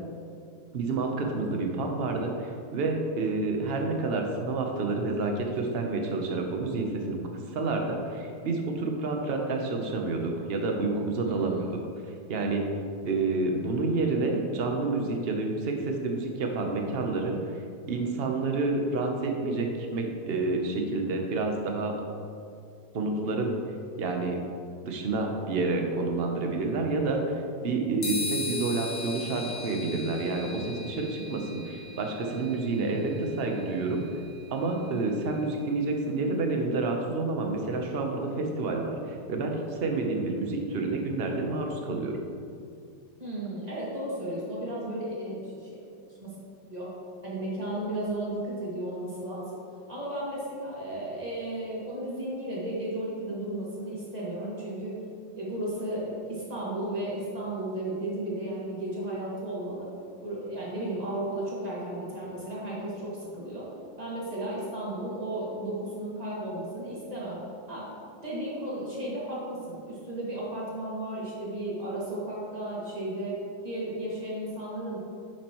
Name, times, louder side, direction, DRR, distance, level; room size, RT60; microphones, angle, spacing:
voice 1, 0.7-7.2 7.5-11.5 12.3-12.7 13.0-17.4 17.9-21.9 22.9-23.5 24.0-24.4 24.8-34.2 34.5-42.2, right 3 dB, 45° right, 2 dB, 0.9 m, -29 dB
voice 2, 11.2-11.8 43.2-45.7 46.2-46.4 46.7-46.9 47.2-49.5 49.9-55.0 55.4-59.9 60.2-63.7 64.0-67.4 67.7-67.9 68.2-73.4 73.6-75.0, right 1 dB, 20° right, -7 dB, 2.3 m, -34 dB
Triangle Ring Medium, 28.0-35.7, left 2 dB, 35° left, 1.7 m, -39 dB
9.9 x 7.5 x 3.1 m, 2.4 s
omnidirectional pair, 2.1 m